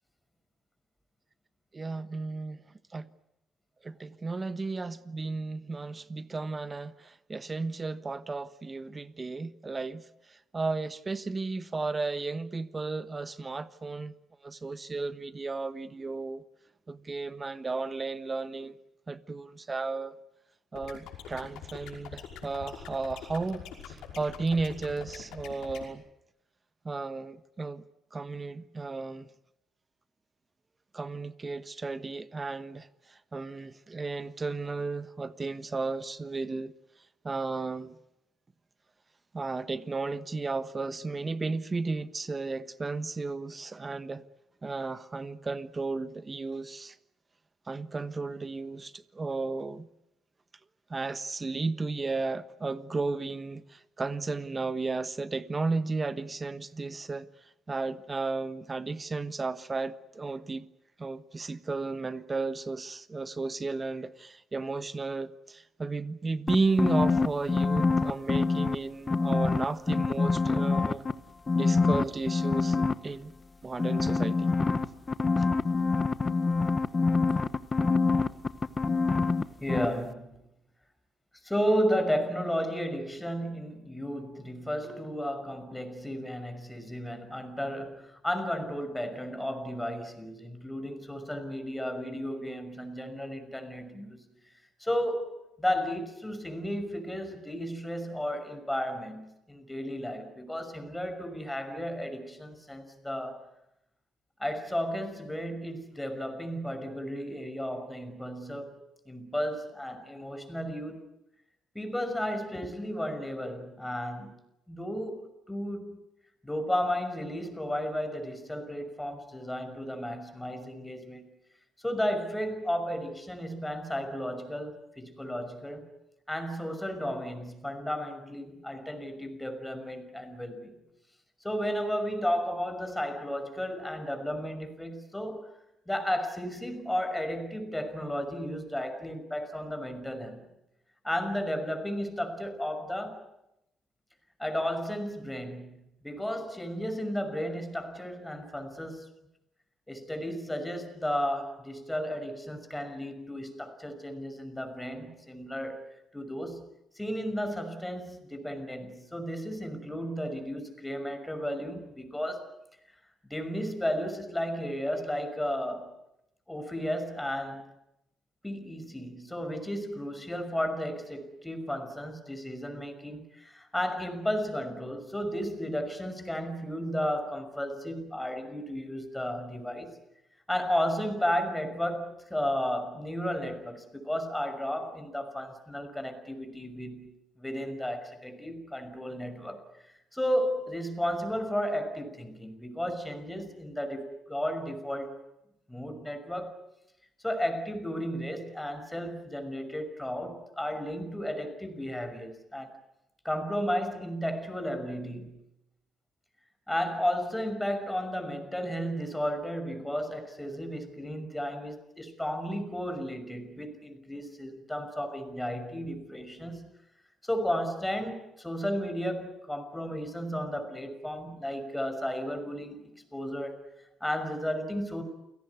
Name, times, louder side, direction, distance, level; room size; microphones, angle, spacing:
voice 1, 1.7-2.6 2.9-3.1 3.8-10.0 10.3-14.1 14.4-16.4 16.9-18.7 19.1-20.1 20.7-26.0 26.8-27.8 28.1-29.3 30.9-36.7 37.2-38.0 39.3-44.2 44.6-46.9 47.7-49.9 50.9-57.3 57.7-60.7 61.0-71.1 71.6-73.3 73.6-74.5 75.4-75.5, right 3 dB, 30° right, 1.2 m, -34 dB
sound 1, 20.7-25.8, left 8 dB, 90° left, 5.7 m, -44 dB
sound 2, 66.5-68.7 69.1-71.1 71.5-72.9 73.8-79.4 79.7-79.9, left 4 dB, 30° left, 1.3 m, -25 dB
voice 2, 79.6-80.3 81.4-94.2 94.8-95.3 95.6-103.4 104.4-108.8 109.1-111.1 111.7-114.3 114.7-116.0 116.4-121.3 121.8-125.9 126.3-130.7 131.4-135.5 135.9-140.4 141.0-143.3 144.4-149.1 149.9-155.9 156.1-156.7 156.9-162.5 162.9-163.0 163.3-165.9 166.5-167.7 168.4-180.0 180.5-195.2 195.7-196.6 197.2-202.8 203.2-205.4 206.7-216.7 217.2-223.7 224.0-225.0, equal, 10° left, 5.8 m, -33 dB
29.5 x 18.0 x 9.6 m
cardioid pair, 90°, 0 cm